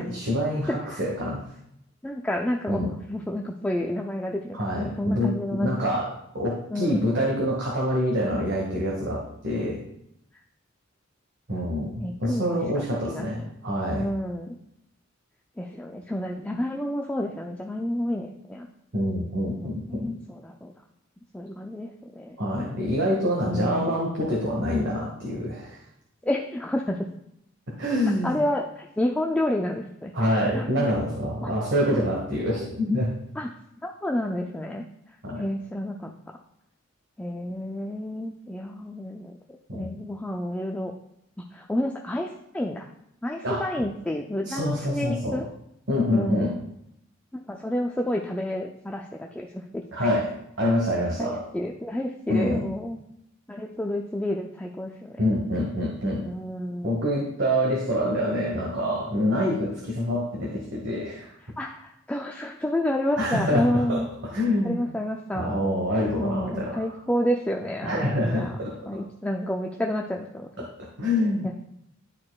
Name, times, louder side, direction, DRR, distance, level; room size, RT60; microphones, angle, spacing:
voice 1, 0.0-1.4 2.7-2.9 4.5-9.8 11.5-14.1 18.9-20.2 22.4-25.8 27.8-28.4 30.1-33.2 35.2-35.4 39.7-39.9 43.4-43.7 44.4-45.5 45.9-46.5 49.9-50.3 50.6-51.4 52.3-52.7 55.2-56.2 56.8-61.3 63.2-64.8 65.3-66.9 67.8-68.8 70.6-71.5, equal, 60° right, -2 dB, 1.2 m, -26 dB
voice 2, 0.7-1.0 2.0-5.7 6.7-7.1 12.0-12.6 13.1-13.5 13.9-14.6 15.6-18.7 19.5-20.7 21.3-22.6 23.4-23.9 26.2-27.1 28.2-30.9 31.4-31.5 33.4-33.5 33.8-34.8 35.4-36.1 37.2-39.3 39.7-40.9 41.4-42.9 43.2-45.4 46.1-46.5 47.3-50.1 51.2-53.0 53.5-55.2 56.2-57.2 61.6-64.1 64.6-65.5 66.2-68.5 68.9-70.6 71.4-71.5, left 1 dB, 5° left, 1 dB, 0.3 m, -30 dB
11.5 x 4.3 x 2.3 m, 0.79 s
head